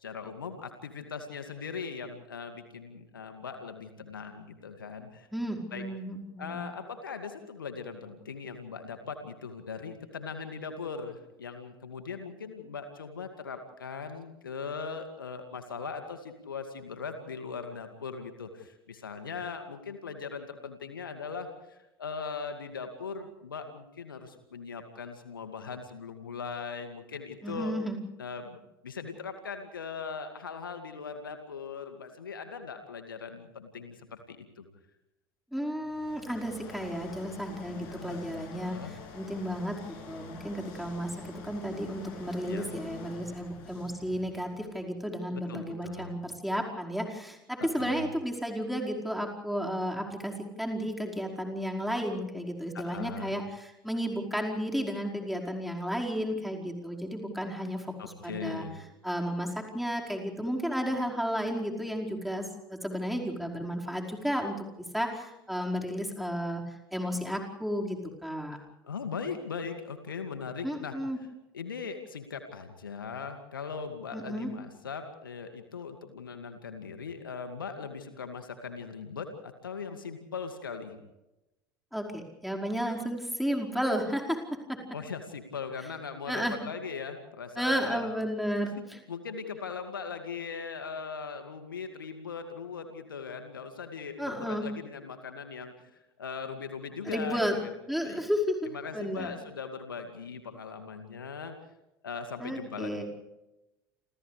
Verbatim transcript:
secara umum aktivitasnya sendiri yang, eee, bikin, eee, Mbak lebih tenang gitu kan. Mmm, Baik, mhm mhm. eee, apakah ada satu pelajaran penting yang Mbak dapat gitu dari ketenangan di dapur, yang kemudian mungkin Mbak coba terapkan ke, eee, masalah atau situasi berat di luar dapur gitu? Misalnya mungkin pelajaran terpentingnya adalah, eee, di dapur Mbak mungkin harus menyiapkan semua bahan sebelum mulai, mungkin itu, eee, bisa diterapkan ke hal-hal di luar dapur. Mbak sendiri ada nggak pelajaran penting seperti itu? Mmm, ada sih Kak ya, jelas ada gitu pelajarannya, penting banget gitu. Mungkin ketika memasak itu kan tadi untuk merilis Iya. ya, merilis emo emosi negatif kayak gitu dengan Betul berbagai macam betul. persiapan ya. Tapi sebenarnya itu bisa juga gitu aku, eee, aplikasikan di kegiatan yang lain kayak gitu, istilahnya Heeh. kayak menyibukkan diri dengan kegiatan yang lain kayak gitu. Jadi bukan hanya fokus Oke. pada, eee, memasaknya kayak gitu, mungkin ada hal-hal lain gitu yang juga se sebenarnya juga bermanfaat juga untuk bisa, eee, merilis, eee, emosi aku gitu, Kak. Oh, baik baik, oke menarik. Nah, Mhm. ini singkat aja, kalau Mbak lagi Mhm. masak, eee, itu untuk menenangkan diri, eee, Mbak lebih suka masakan yang ribet atau yang simpel sekali? Oke, jawabannya langsung simpel. Oh yang simpel, karena nggak mau Heeh. repot lagi ya, Heeh, perasaan bener. mungkin di kepala Mbak lagi, eee, rumit, ribet, ruwet gitu kan, nggak usah diperberat Heeh. lagi dengan makanan yang, eee, rumit-rumit juga Ribet. gitu kan. Iya. Terima kasih Mbak Bener. sudah berbagi pengalamannya, eee, sampai jumpa Oke. lagi.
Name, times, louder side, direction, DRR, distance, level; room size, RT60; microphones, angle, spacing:
voice 1, 0.0-5.3 5.7-5.8 6.4-27.8 28.2-28.6 28.8-34.7 37.7-38.9 42.4-42.7 45.3-46.2 47.6-48.1 52.7-53.3 58.0-58.8 68.6-71.3 71.5-81.0 84.9-88.1 89.1-95.9 96.2-97.7 98.0-98.2 98.7-101.6 102.0-103.0, left 5 dB, 75° left, 7 dB, 2.3 m, -40 dB
voice 2, 5.3-6.6 27.4-28.0 35.5-38.8 39.1-58.6 59.0-64.6 64.9-68.6 70.6-71.2 74.1-74.5 81.9-84.4 84.7-84.8 86.3-86.5 87.6-89.0 94.2-94.6 97.0-97.5 97.9-98.7 98.9-99.3 102.4-103.0, equal, ahead, 0 dB, 5.0 m, -33 dB
sound 1, 35.7-44.9, left 5 dB, 55° left, 7.8 m, -47 dB
29.0 x 28.0 x 3.4 m, 0.95 s
figure-of-eight pair, 70°, 11 cm